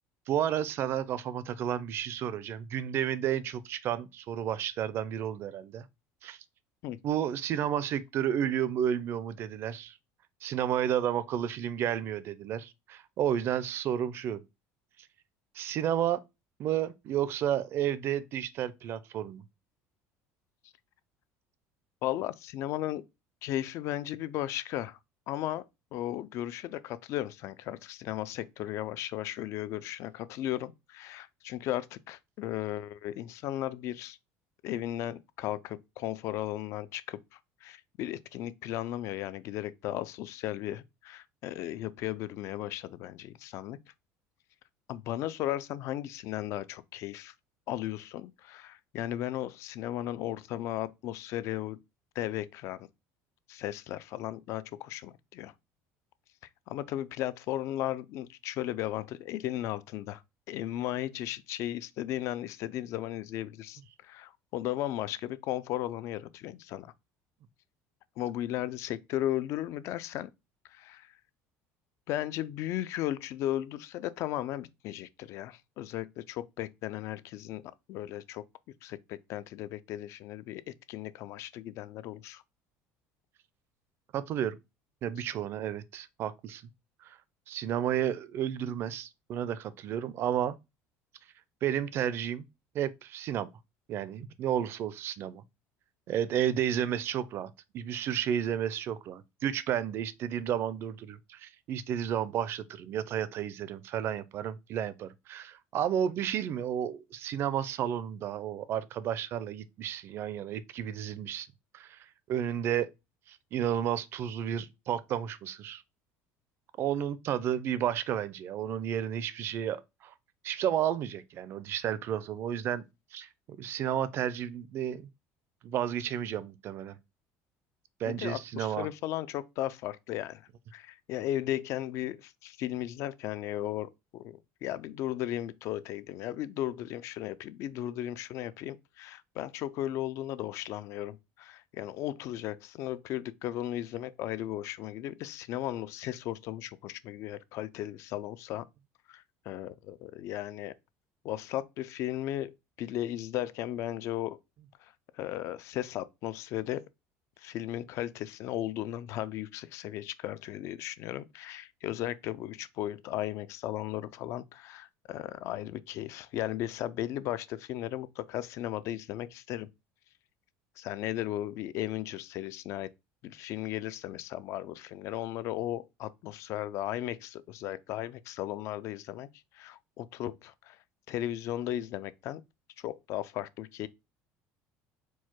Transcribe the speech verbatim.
Bu ara sana kafama takılan bir şey soracağım. Gündeminde en çok çıkan soru başlıklardan biri oldu herhalde. Hı. Bu sinema sektörü ölüyor mu ölmüyor mu dediler. Sinemaya da adam akıllı film gelmiyor dediler. O yüzden sorum şu. Sinema mı yoksa evde dijital platform mu? Valla sinemanın keyfi bence bir başka. Ama o görüşe de katılıyorum sanki artık sinema sektörü yavaş yavaş ölüyor görüşüne katılıyorum. Çünkü artık e, insanlar bir evinden kalkıp konfor alanından çıkıp bir etkinlik planlamıyor. Yani giderek daha sosyal bir e, yapıya bürünmeye başladı bence insanlık. Bana sorarsan hangisinden daha çok keyif alıyorsun? Yani ben o sinemanın ortamı, atmosferi, o dev ekran, sesler falan daha çok hoşuma gidiyor. Ama tabii platformlar şöyle bir avantaj, elinin altında. Envai çeşit şeyi istediğin an, istediğin zaman izleyebilirsin. O da bambaşka bir konfor alanı yaratıyor insana. Ama bu ileride sektörü öldürür mü dersen, bence büyük ölçüde öldürse de tamamen bitmeyecektir ya. Özellikle çok beklenen herkesin böyle çok yüksek beklentiyle beklediği filmleri bir etkinlik amaçlı gidenler olur. Katılıyorum. Ya birçoğuna evet haklısın. Sinemayı öldürmez. Buna da katılıyorum ama benim tercihim hep sinema. Yani ne olursa olsun sinema. Evet, evde izlemesi çok rahat. Bir sürü şey izlemesi çok rahat. Güç bende. İstediğim zaman durdururum. İstediğim zaman başlatırım. Yata yata izlerim falan yaparım filan yaparım. Ama o bir filmi o sinema salonunda o arkadaşlarla gitmişsin yan yana ip gibi dizilmişsin. Önünde inanılmaz tuzlu bir patlamış mısır. Onun tadı bir başka bence ya. Onun yerine hiçbir şey hiçbir zaman almayacak yani o dijital platform. O yüzden sinema tercihini vazgeçemeyeceğim muhtemelen. Bir de Bence atmosferi sinema. falan çok daha farklı yani. Ya evdeyken bir film izlerken hani o o- ya bir durdurayım bir tuvalete gideyim ya bir durdurayım şunu yapayım bir durdurayım şunu yapayım. Ben çok öyle olduğunda da hoşlanmıyorum. Yani oturacaksın o pür dikkat onu izlemek ayrı bir hoşuma gidiyor. Bir de sinemanın o ses ortamı çok hoşuma gidiyor. Eğer kaliteli bir salonsa e, yani vasat bir filmi bile izlerken bence o e, ses atmosferi filmin kalitesini olduğundan daha bir yüksek seviye çıkartıyor diye düşünüyorum. Özellikle bu üç boyut IMAX salonları falan e, ayrı bir keyif. Yani mesela belli başlı filmleri mutlaka sinemada izlemek isterim. Sen nedir bu bir Avengers serisine ait bir film gelirse mesela Marvel filmleri onları o atmosferde IMAX özellikle IMAX salonlarda izlemek oturup televizyonda izlemekten çok daha farklı bir keyif.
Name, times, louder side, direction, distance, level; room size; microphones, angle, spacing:
voice 1, 0.3-5.8 6.2-6.4 7.0-10.0 10.4-14.4 15.5-16.2 16.6-19.4 84.1-84.6 85.0-86.6 87.0-87.2 87.5-90.6 91.6-92.5 92.7-93.5 93.9-95.4 96.1-111.5 111.7-112.9 113.3-115.8 116.8-120.1 120.4-122.8 123.1-123.3 123.6-125.1 125.6-127.0 128.0-128.9, right 10 dB, 45° right, 0.4 m, -32 dB
voice 2, 22.0-23.0 23.4-25.0 25.3-25.6 25.9-34.2 34.6-43.8 44.9-47.3 47.7-51.8 52.2-52.9 53.5-55.5 56.7-60.2 60.5-66.9 68.2-70.3 70.7-71.1 72.1-78.5 78.8-82.4 128.0-148.7 149.1-150.8 151.2-154.4 154.8-156.9 157.4-169.7 170.8-172.9 173.2-179.3 179.5-180.8 181.1-182.4 182.8-183.9, left 13 dB, 55° left, 0.3 m, -36 dB
4.5 x 2.1 x 4.3 m
cardioid pair, 140°, 6 cm